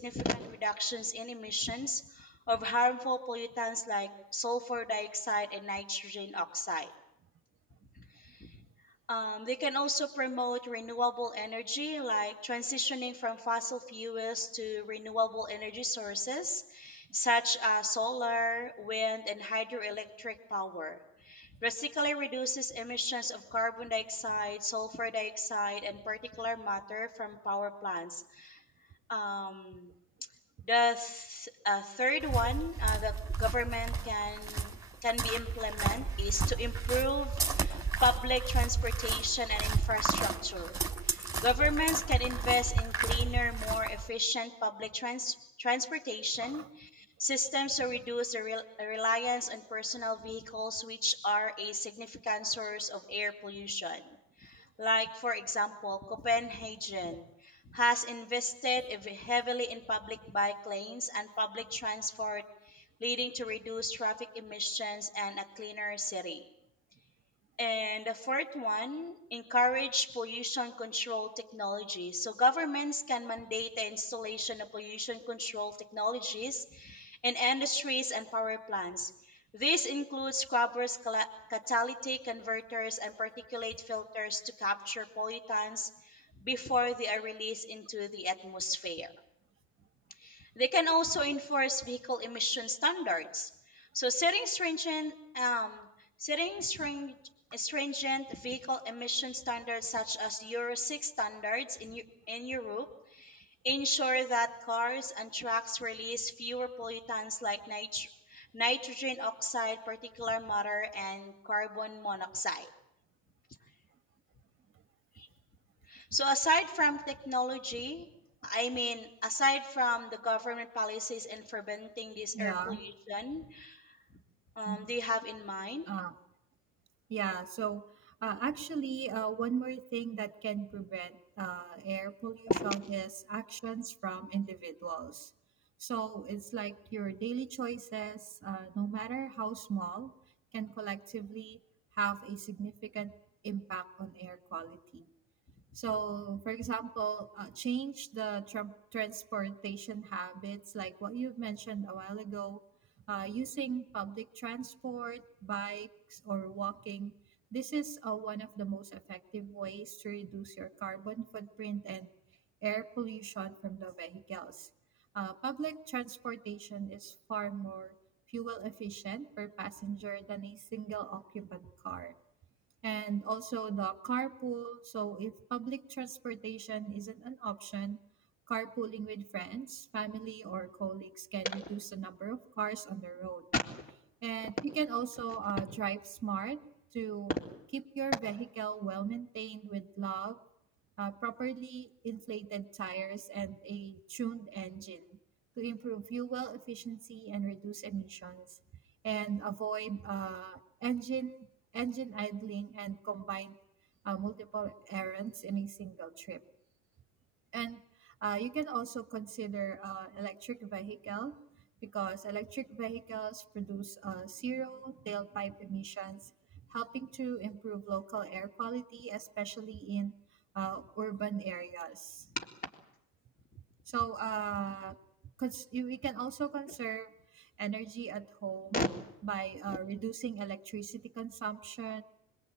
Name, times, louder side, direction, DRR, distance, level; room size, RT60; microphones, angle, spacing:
voice 1, 0.0-6.9 8.2-8.6 9.1-28.6 29.1-29.9 30.6-40.7 41.1-54.0 54.4-62.4 62.7-66.4 67.6-89.1 90.2-95.9 96.2-97.1 97.5-102.9 103.1-112.7 115.2-115.3 115.9-118.1 118.4-123.8 124.1-124.2 124.6-125.9 132.5-132.6 228.7-228.9, left 1 dB, 25° left, 5 dB, 3.8 m, -33 dB
sound 1, 32.2-44.1, right 5 dB, 10° right, 3.8 m, -33 dB
voice 2, 122.3-122.8 124.6-124.9 125.9-126.1 127.1-135.3 135.8-140.1 140.5-141.6 141.9-143.1 143.4-145.0 145.7-152.6 153.1-157.1 157.5-162.1 162.6-164.7 165.1-167.9 168.3-172.1 172.8-178.0 178.5-183.5 184.2-186.6 186.9-187.3 187.7-190.4 191.0-195.0 195.6-198.5 199.0-201.4 201.7-203.5 204.0-206.4 207.5-211.4 211.8-216.3 216.7-220.1 220.5-222.2 223.9-224.9 225.4-228.8 229.2-232.0, right 8 dB, 35° right, 11 dB, 1.7 m, -38 dB
26.0 x 22.0 x 8.9 m, 0.79 s
hypercardioid pair, 85°, 37 cm